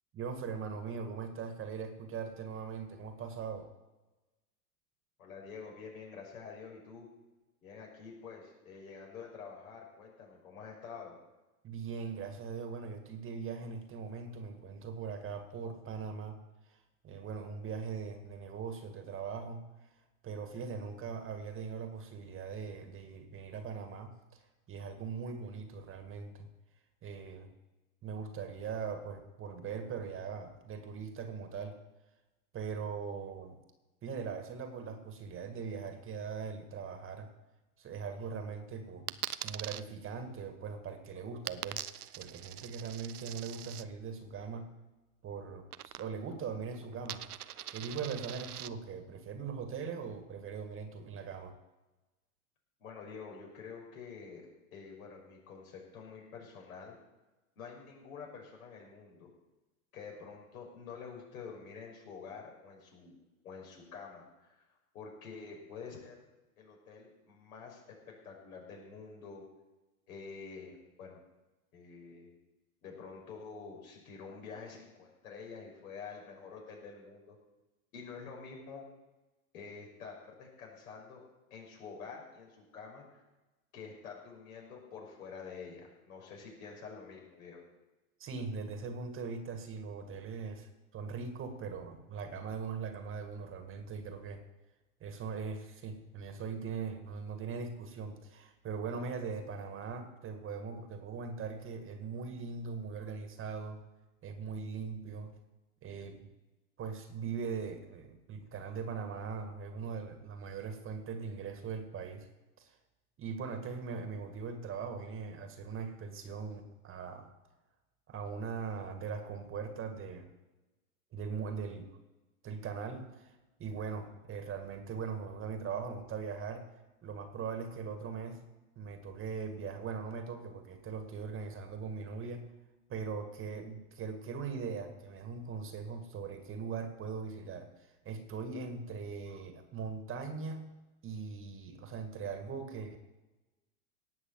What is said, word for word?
Jonfer, hermano mío, ¿cómo estás? Qué alegre escucharte nuevamente. ¿Cómo has pasado? Hola Diego, bien, bien, gracias a Dios. ¿Y tú? Bien, aquí pues eh, llegando de trabajar, cuéntame, ¿cómo has estado? Bien, gracias a Dios. Bueno, yo estoy de viaje en este momento. Me encuentro por acá, por Panamá. Eh, bueno, un viaje de, de negocios, de trabajo. Pero fíjate, nunca había tenido la posibilidad de, de ir- venir a Panamá. Y es algo muy bonito realmente. Eh, Me gustaría pues volver, pero ya de turista como tal. Pero fíjate, a veces la- pues, las posibilidades de viajar que da el trabajar, o sea, es algo realmente como, como gratificante, bueno, para el que le gusta, pues, porque hay gente que realmente no le gusta salir de su cama por, o le gusta dormir en su cama. ¿Qué tipo de persona eres tú? ¿Que prefieres los hoteles o prefieres dormir en tu, en la cama? Bueno, Diego, yo creo que, eh, bueno, en mi concepto muy personal, no hay ninguna persona en el mundo que de pronto no le guste dormir en su hogar o en su, o en su cama, porque puede ser el hotel más espectacular del mundo. eh, bueno, eh, de pronto se tiró un viaje cinco estrellas y fue al mejor hotel del mundo. Y no es lo mismo eh, estar descansando en su hogar y en su cama que estar durmiendo por fuera de ella. No sé si piensas lo mismo, Diego. Sí, desde ese punto de vista, sí, los hoteles son ricos, pero la cama de uno es la cama de uno realmente, y creo que eso es, sí, en eso ahí tiene, no, no tiene discusión. Pero bueno, mira, desde Panamá te podemos, te puedo comentar que es muy lindo, muy organizado, es muy limpio, eh, pues vive de, de- el canal de Panamá es una de las mayores fuentes de ingreso del país. Y bueno, este es mi, mi motivo del trabajo, vine a hacer una inspección a a una de las compuertas de, del, mu- del, del canal. Y bueno, eh, realmente, bueno, me gusta mi trabajo, me gusta viajar. Lo más probable es que el otro mes me toque viajar, bueno, no me toque porque este lo estoy organizando con mi novia, pero que, que quiero una idea, que me des un consejo sobre qué lugar puedo visitar. Estoy entre montaña y, o sea, entre algo que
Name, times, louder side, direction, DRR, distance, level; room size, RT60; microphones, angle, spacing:
voice 1, 0.1-3.7 11.6-16.8 17.0-19.7 20.2-24.4 24.7-26.5 27.0-27.5 28.0-31.8 32.5-33.6 34.0-37.3 37.8-41.9 42.2-44.7 45.2-47.3 47.7-51.6 88.2-94.5 95.0-103.8 104.2-105.4 105.8-106.3 106.8-112.3 112.6-112.8 113.2-117.3 118.1-120.3 121.1-121.9 122.4-126.7 127.0-128.5 128.8-132.5 132.9-140.7 141.0-143.0, right 5 dB, 30° right, 7 dB, 1.9 m, -40 dB
voice 2, 5.2-7.1 7.6-11.2 52.8-57.0 57.6-59.3 59.9-63.2 63.4-64.6 64.9-66.2 66.6-67.8 68.1-69.4 70.1-71.2 71.7-72.3 72.8-77.4 77.9-78.8 79.5-81.2 81.5-83.2 83.7-87.6, left 5 dB, 70° left, 0 dB, 5.6 m, -48 dB
Coin (dropping), 39.1-39.8 41.5-43.8 45.7-46.3 46.6-48.7, right 11 dB, 85° right, 0.7 m, -43 dB
18.0 x 6.1 x 7.9 m, 1.1 s
hypercardioid pair, 105°, 44 cm